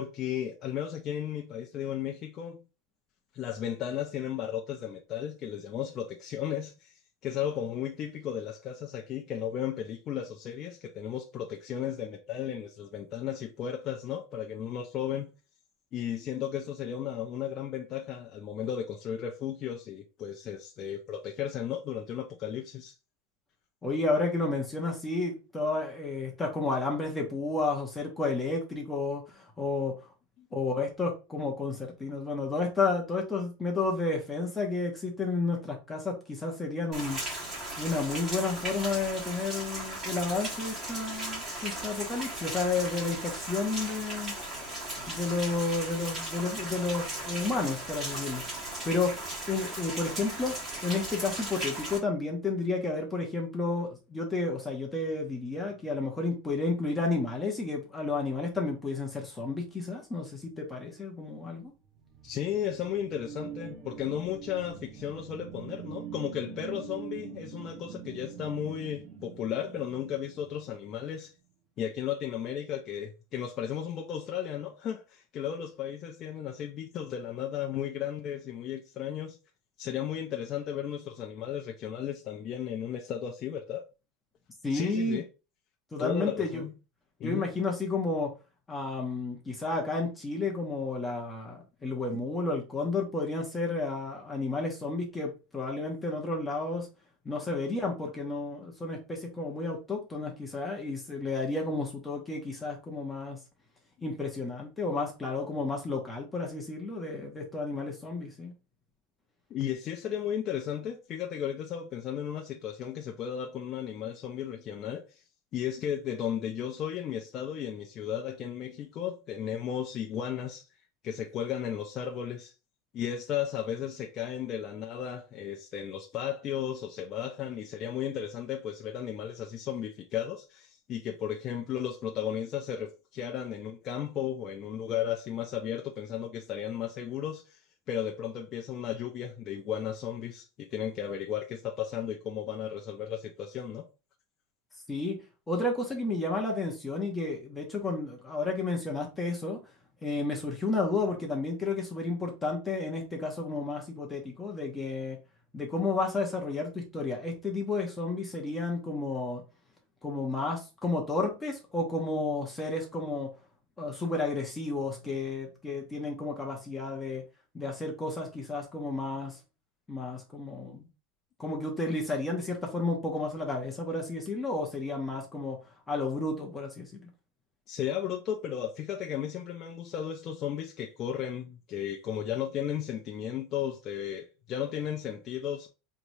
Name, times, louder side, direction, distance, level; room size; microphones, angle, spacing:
voice 1, 0.0-2.6 3.3-6.9 7.2-15.3 15.9-22.9 30.4-30.6 62.2-71.3 71.8-79.4 79.8-83.9 84.7-85.2 86.0-86.8 87.2-87.4 109.5-115.2 115.5-120.6 121.0-122.5 122.9-137.6 137.9-143.9 177.7-185.7, left 9 dB, 30° left, 0.5 m, -34 dB
voice 2, 23.8-29.9 30.5-37.2 37.8-44.3 45.1-49.2 49.5-61.7 84.6-85.2 85.9-86.6 87.2-88.3 88.7-96.9 97.2-103.4 104.0-108.5 144.9-145.2 145.5-149.6 150.0-155.2 155.5-159.4 160.0-163.3 163.8-167.2 167.5-169.4 169.9-170.9 171.4-175.6 175.9-177.0, left 3 dB, 10° left, 0.8 m, -31 dB
Rain, 36.9-52.0, right 1 dB, 20° right, 1.5 m, -37 dB
sound 1, 61.8-71.1, right 7 dB, 40° right, 0.8 m, -44 dB
4.6 x 3.0 x 2.7 m
supercardioid pair, 165°, 0 cm